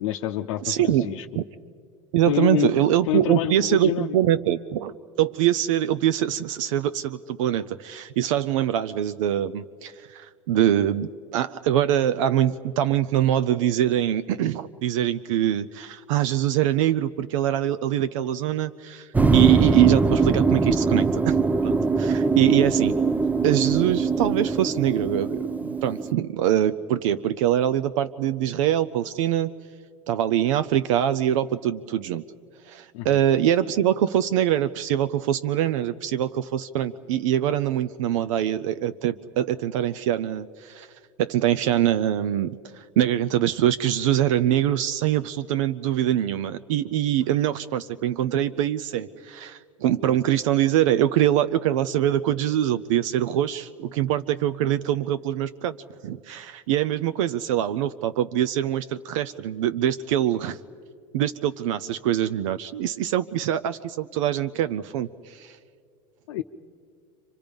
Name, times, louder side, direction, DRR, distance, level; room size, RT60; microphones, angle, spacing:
voice 1, 0.0-1.3 2.3-2.7 3.1-4.2 32.9-33.2 66.3-66.4, left 12 dB, 80° left, 3 dB, 0.7 m, -27 dB
voice 2, 0.6-1.1 1.4-1.5 2.1-21.4 21.6-22.9 23.4-29.5 30.1-32.2 32.7-40.9 41.2-55.8 56.0-60.6 61.1-65.6, right 11 dB, 80° right, 11 dB, 0.6 m, -24 dB
sound 1, 19.1-26.1, right 4 dB, 10° right, 0.6 m, -22 dB
29.5 x 26.0 x 5.2 m, 2.2 s
supercardioid pair, 115°, 16 cm